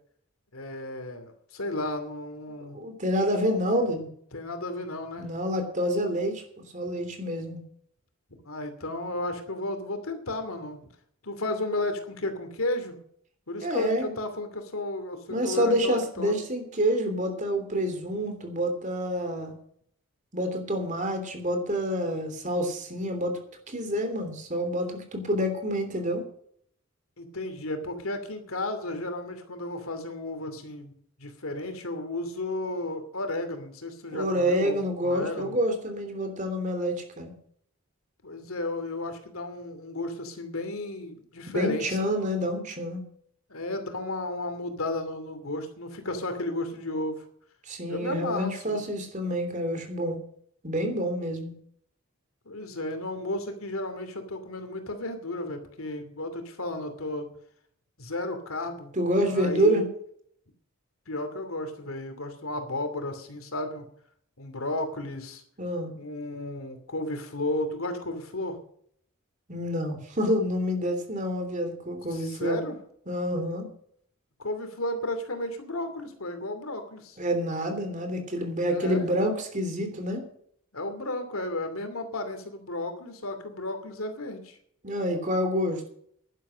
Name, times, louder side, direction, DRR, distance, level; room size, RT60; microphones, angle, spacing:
voice 1, 0.5-2.8 4.3-5.3 8.4-10.8 11.2-13.0 13.5-16.4 27.2-35.5 38.2-42.0 43.5-47.2 47.9-48.8 52.4-57.3 58.0-58.9 59.3-59.8 61.1-63.9 64.4-65.4 65.9-68.6 72.1-72.8 74.4-77.2 78.7-79.1 80.7-84.6, left 2 dB, 85° left, 7 dB, 2.7 m, -33 dB
voice 2, 2.7-4.1 5.2-6.4 6.7-7.6 13.6-14.1 15.3-19.5 20.3-23.4 23.7-26.2 34.1-37.3 41.5-43.0 47.7-50.2 50.6-51.5 58.9-59.8 65.6-65.9 69.5-72.6 73.1-73.7 77.2-80.2 84.8-85.8, equal, 35° right, 6 dB, 3.1 m, -28 dB
11.0 x 10.5 x 6.4 m, 0.65 s
head